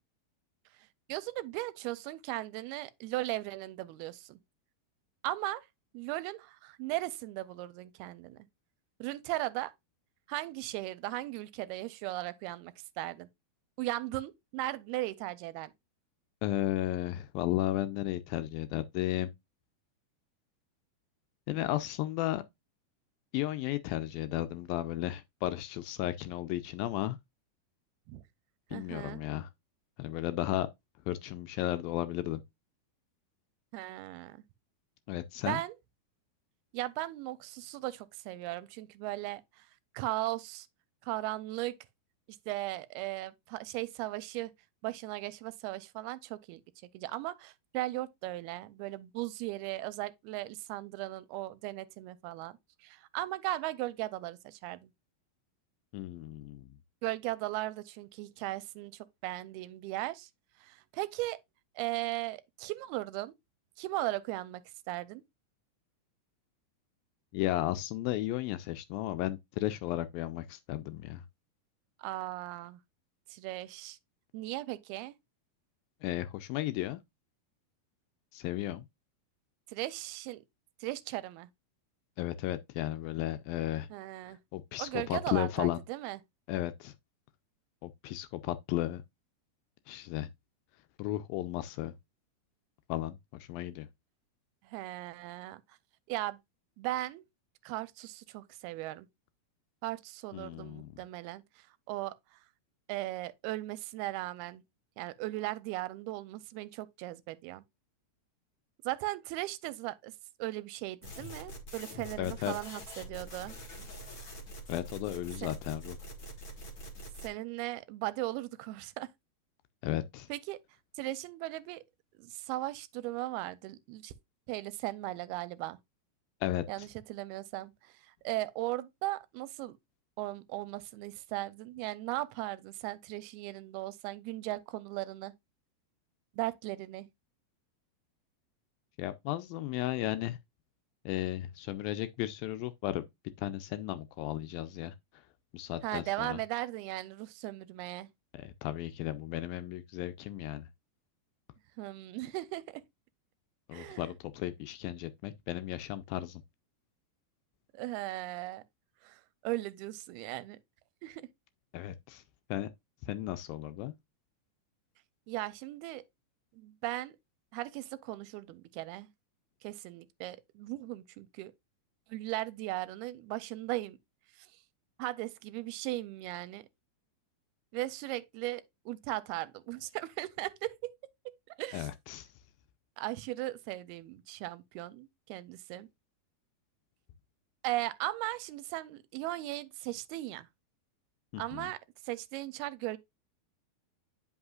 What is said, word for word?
Gözünü bir açıyorsun, kendini LoL evreninde buluyorsun. Ama LoL'ün neresinde bulurdun kendini? Runeterra'da hangi şehirde, hangi ülkede yaşıyor olarak uyanmak isterdin? Uyandın, nerede, nereyi tercih ederdin? Ee, vallahi ben nereyi tercih ederdim? Yani aslında İonya'yı tercih ederdim daha böyle barışçıl, sakin olduğu için ama Hı bilmiyorum hı. ya. Hani böyle daha hırçın bir şeyler de olabilirdim. Ha. Evet sen? Ben ya ben Noxus'u da çok seviyorum. Çünkü böyle kaos, karanlık, işte e, pa- şey savaşı, başına geçme savaşı falan çok ilgi çekici. Ama Freljord da öyle. Böyle buz yeri, özellikle Lissandra'nın o denetimi falan. Ama galiba Gölge Adaları seçerdim. Hmm. Gölge Adalar da çünkü hikayesini çok beğendiğim bir yer. Peki e, kim olurdun? Kim olarak uyanmak isterdin? Ya aslında İonya seçtim ama ben Thresh olarak uyanmak isterdim ya. Aa, Trash. Niye peki? Ee, hoşuma gidiyor. Seviyorum. Trash'in Trash çarı mı? Evet evet yani böyle e, He. o O Gölge psikopatlığı Adalar'daydı falan. değil mi? Evet. O psikopatlığı işte ruh olması falan hoşuma gidiyor. He. Ya ben Kartus'u çok seviyorum. Kartus olurdum Hmm. muhtemelen. O e, ölmesine rağmen, yani ölüler diyarında olması beni çok cezbediyor. Zaten Thresh de za- öyle bir şeydi değil mi? Böyle fenerini Evet falan evet. hapsediyordu. Evet o da ölü Se- zaten ruh. Seninle body olurduk orada. Evet. Peki Thresh'in böyle bir savaş durumu vardı. Şeyle Senna'yla galiba. Evet. Yanlış hatırlamıyorsam. Ee, orada nasıl ol- olmasını isterdin? Yani ne yapardın sen Thresh'in yerinde olsan, güncel konularını, dertlerini? Şey yapmazdım ya yani e, sömürecek bir sürü ruh var. Bir tane seninle mi kovalayacağız ya bu saatten Ha, devam sonra? ederdin yani ruh sömürmeye. E, tabii ki de bu benim en büyük zevkim yani. Hmm. Ruhları toplayıp işkence etmek benim yaşam tarzım. Ee, Öyle diyorsun yani. Evet. Sen, senin nasıl olurdu? Ya şimdi ben herkesle konuşurdum bir kere. Kesinlikle. Ruhum çünkü. Ölüler diyarının başındayım. Hades gibi bir şeyim yani. Ve sürekli ulti atardım muhtemelen. Evet. Aşırı sevdiğim şampiyon kendisi. Ee, ama şimdi sen Ionia'yı seçtin ya. Hı hı. Ama seçtiğin çar göl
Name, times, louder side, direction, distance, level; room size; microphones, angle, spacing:
voice 1, 1.1-4.4 5.2-5.7 5.9-8.5 9.0-9.7 10.3-13.3 13.8-15.7 28.1-28.2 28.7-29.2 33.7-34.4 35.5-35.8 36.7-39.7 39.9-40.7 41.0-41.8 42.5-44.5 44.8-46.6 46.9-54.9 57.0-60.3 60.6-61.4 61.8-63.3 63.8-65.2 72.0-72.8 73.3-74.0 74.3-75.1 79.7-80.4 80.8-81.5 83.9-84.4 84.8-86.2 94.6-95.6 96.1-96.4 96.8-97.2 97.6-99.1 99.8-102.4 102.9-104.6 105.0-107.6 108.9-110.1 110.4-113.6 115.4-115.5 117.2-119.1 120.3-120.6 121.0-121.8 122.2-124.1 124.5-125.8 126.7-129.8 130.2-135.3 136.3-137.1 145.8-148.1 151.8-152.8 153.7-154.1 157.7-158.6 159.0-160.6 161.0-161.3 165.3-166.0 166.5-167.2 167.5-169.1 169.6-171.5 172.1-174.0 174.4-174.5 175.0-176.6 177.7-181.0 181.3-181.9 183.0-185.9 187.6-190.5 191.4-191.8 192.0-193.0, right 17 dB, 85° right, 2.5 m, -37 dB
voice 2, 16.4-19.3 21.5-22.4 23.3-27.2 28.7-29.5 30.0-30.7 31.1-32.4 35.1-35.6 55.9-56.7 67.3-71.2 76.0-77.0 78.3-78.9 82.2-83.9 84.3-85.8 86.5-86.9 87.8-89.0 89.9-90.3 91.0-91.9 92.9-93.9 100.3-101.0 112.2-112.5 114.7-116.0 119.8-120.3 126.4-126.9 139.0-140.4 141.1-143.0 143.4-144.9 145.5-146.4 148.3-150.7 153.7-156.4 161.7-162.2 162.5-162.7 163.0-163.9 181.7-182.3 191.3-191.7, left 15 dB, 80° left, 2.2 m, -34 dB
sound 1, 111.0-117.3, equal, 45° left, 1.8 m, -45 dB
9.7 x 5.5 x 2.4 m
omnidirectional pair, 4.5 m